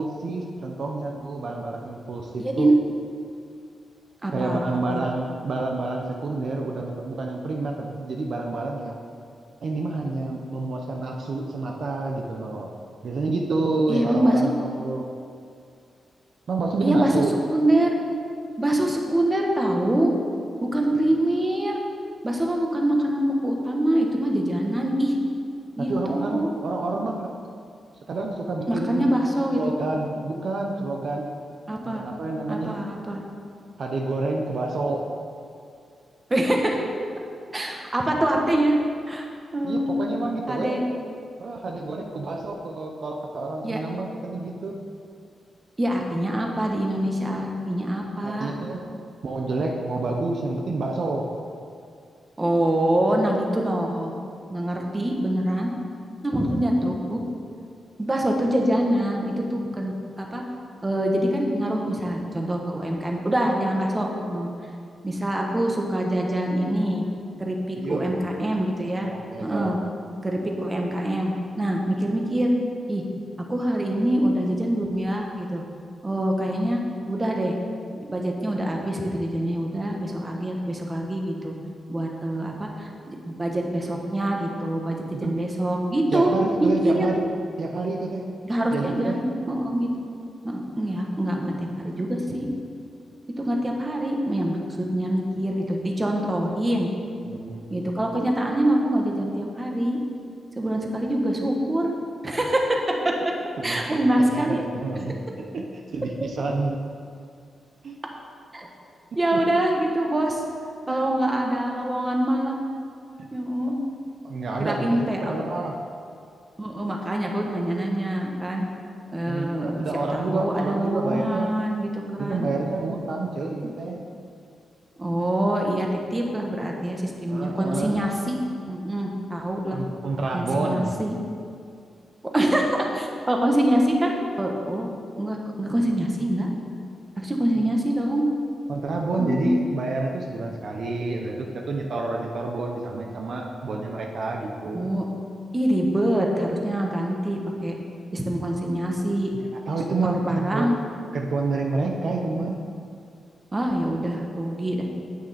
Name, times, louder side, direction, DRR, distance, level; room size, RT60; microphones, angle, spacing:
voice 1, 0.0-2.7 4.3-9.0 9.6-12.7 13.0-15.0 16.5-17.4 25.8-27.3 28.1-29.2 29.5-31.3 31.8-32.8 33.8-35.1 39.6-40.8 41.4-44.8 48.2-48.8 49.2-51.3 56.4-56.6 67.8-68.2 69.0-69.7 85.1-85.5 86.1-87.3 87.6-88.3 88.7-89.2 97.2-98.0 103.6-105.2 105.5-105.7 105.9-106.8 107.8-108.0 109.3-109.5 110.9-111.1 114.2-115.8 119.3-121.6 122.2-124.0 127.3-128.0 129.7-130.9 138.7-144.9 149.7-150.7 151.1-152.6, right 3 dB, 55° right, 1 dB, 0.8 m, -28 dB
voice 2, 2.4-2.7 4.2-5.1 13.9-14.5 16.8-17.2 17.5-18.0 18.6-20.1 20.7-21.8 22.2-25.2 25.8-26.5 28.7-29.6 31.7-32.0 32.5-33.2 36.3-36.8 37.5-38.8 39.1-39.9 40.5-40.8 43.6-43.8 45.8-48.5 52.4-54.1 54.5-55.7 56.2-57.2 58.0-60.4 60.8-64.5 65.0-67.0 67.4-69.1 69.4-69.8 70.2-72.5 72.9-73.0 73.5-75.6 76.0-76.8 77.1-77.5 77.9-81.5 81.9-86.4 86.6-87.1 88.4-89.9 90.4-92.5 93.4-96.9 97.7-100.0 100.6-101.9 102.2-103.1 103.6-104.6 108.5-108.7 109.2-110.4 110.9-112.6 113.3-113.7 114.6-115.2 116.6-118.7 119.1-119.7 120.1-122.5 125.0-128.3 128.7-129.8 130.3-131.1 132.3-134.9 135.2-136.5 137.2-138.2 139.2-139.6 144.7-145.0 145.5-147.7 148.1-149.3 150.0-150.8 153.5-154.8, right 1 dB, 20° right, 0 dB, 1.2 m, -25 dB
9.4 x 9.1 x 4.3 m, 2.3 s
wide cardioid pair, 140°, 0 cm